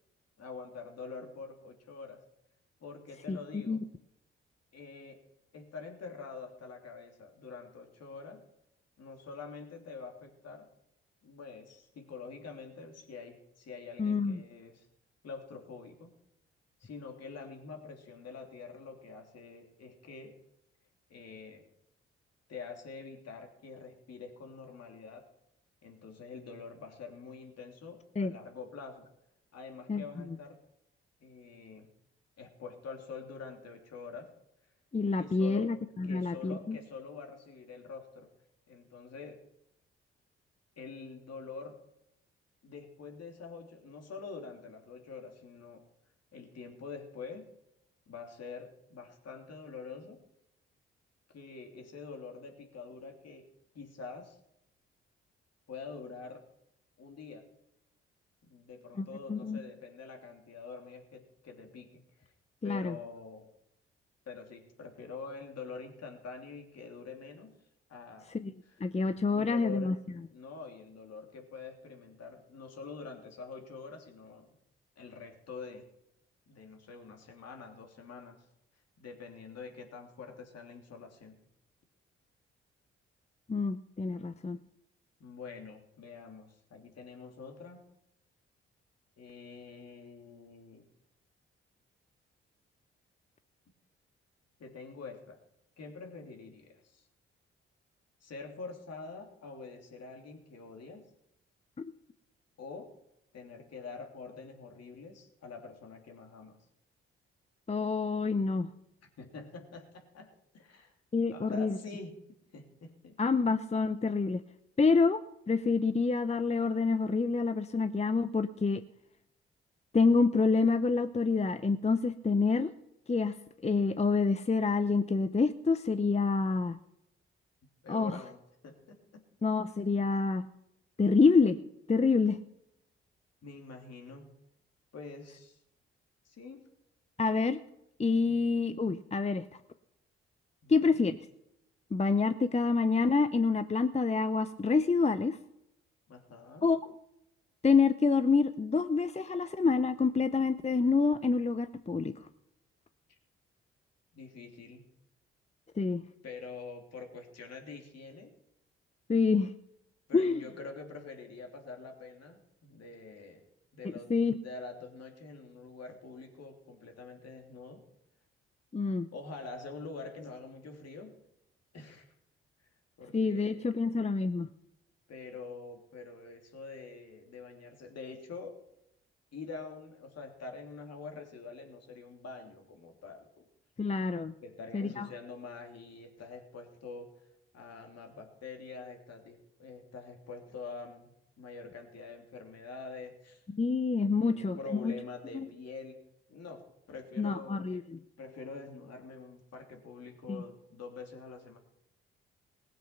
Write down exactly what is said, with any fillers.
aguantar dolor por ocho horas. ¿Por qué te lo digo? Eh, estar enterrado hasta la cabeza durante ocho horas no solamente te va a afectar, pues, psicológicamente si hay, si hay alguien Mm, que es claustrofóbico, sino que la misma presión de la tierra lo que hace es que eh, te hace evitar que respires con normalidad. Entonces el dolor va a ser muy intenso a sí. largo plazo. Además que vas a Ujú. estar eh, expuesto al sol durante ocho horas Y la que piel, la que solo, que salga la solo, que piel. solo va a recibir el rostro. Entonces el dolor después de esas ocho, no solo durante las ocho horas, sino el tiempo después va a ser bastante doloroso, que ese dolor de picadura que quizás pueda durar un día. De pronto, no sé, Mm, depende de la cantidad de hormigas que, que te pique. claro. Pero, pero sí, prefiero el dolor instantáneo y que dure menos a Sí, aquí ocho el horas es dolor, demasiado. no, y el dolor que pueda experimentar no solo durante esas ocho horas, sino el resto de, de, no sé, unas semanas, dos semanas, dependiendo de qué tan fuerte sea la insolación. Mm, tienes razón. Bueno, veamos. Aquí tenemos otra. Eh, te tengo esta. ¿Qué preferirías? ¿Ser forzada a obedecer a alguien que odias o tener que dar órdenes horribles a la persona que más amas? ¡Ay, no! Qué Ahora horrible. sí. Ambas son terribles, pero preferiría darle órdenes horribles a la persona que amo porque tengo un problema con la autoridad. Entonces, tener que as- eh, obedecer a alguien que detesto sería, Peor oh, aún. no, sería terrible, terrible. Me imagino. Pues sí. A ver, y, uy, a ver esta. ¿Qué prefieres? ¿Bañarte cada mañana en una planta de aguas residuales Ajá. o tener que dormir dos veces a la semana completamente desnudo en un lugar público? Difícil. Sí, Pero por cuestiones de higiene, sí, pre- yo creo que preferiría pasar la pena de, de, los, sí. de las dos noches en un lugar público completamente desnudo. Mm, Ojalá sea un lugar que no haga mucho frío, sí, de hecho porque, pienso lo mismo. pero, pero eso de, de bañarse, de hecho, ir a un, o sea, estar en unas aguas residuales no sería un baño como tal. Claro, Te estarías sería, ensuciando más y estás expuesto a más bacterias, estás, dis- estás expuesto a mayor cantidad de enfermedades, sí, es em, mucho, es mucho. problemas de piel. No, No, prefiero, horrible. prefiero desnudarme en un parque Sí. público dos veces a la semana.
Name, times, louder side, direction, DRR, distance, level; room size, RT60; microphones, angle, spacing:
voice 1, 0.4-2.2 2.8-3.8 4.7-5.2 5.5-8.4 9.0-10.7 11.2-14.9 15.2-16.1 16.8-20.4 21.1-21.6 22.5-25.3 25.8-29.1 29.5-30.6 31.2-31.9 32.4-34.3 35.2-35.7 36.0-38.3 38.7-39.4 40.8-41.8 42.6-45.8 46.3-47.5 48.1-50.2 51.3-53.5 53.7-54.4 55.7-56.4 57.0-57.5 58.5-62.3 62.6-63.5 64.3-67.6 67.9-68.3 68.7-68.8 69.3-74.6 75.0-75.8 76.5-78.4 79.0-81.4 85.2-87.9 89.2-90.9 94.6-95.4 95.8-97.0 98.2-101.1 102.6-102.9 103.3-106.6 109.2-110.9 111.3-112.2 112.5-113.2 127.8-129.2 133.4-134.3 134.9-135.6 136.2-136.6 138.3-138.4 140.6-141.2 146.1-146.7 153.1-153.2 154.2-154.8 156.2-158.3 160.1-163.4 163.7-167.8 169.1-171.1 171.7-172.1 173.0-173.7 175.1-178.6 179.3-183.5 184.4-187.2 187.5-191.1 191.4-193.4 194.1-196.0 196.3-197.8 198.2-201.6, left 4 dB, 55° left, 3 dB, 3.0 m, -46 dB
voice 2, 14.0-14.4 28.2-28.3 29.9-30.4 34.9-36.8 59.0-59.6 62.6-63.0 68.4-68.5 68.8-70.0 83.5-84.6 101.8-101.9 107.7-108.7 111.1-111.8 113.2-114.4 114.8-115.2 115.5-118.8 119.9-122.7 123.1-123.3 123.6-126.8 127.9-128.2 129.4-130.5 131.0-131.6 131.9-132.4 137.2-137.6 138.0-139.4 140.7-141.2 141.9-145.4 146.6-146.8 147.6-152.1 155.8-156.0 159.1-159.5 160.1-160.4 164.1-164.4 168.7-169.1 173.1-174.5 183.8-184.3 184.7-185.1 193.6-194.9 195.3-195.5 197.2-198.0 200.3-200.4, left 4 dB, 20° left, 11 dB, 0.8 m, -27 dB
20.0 x 7.7 x 5.8 m, 0.81 s
hypercardioid pair, 40°, 30 cm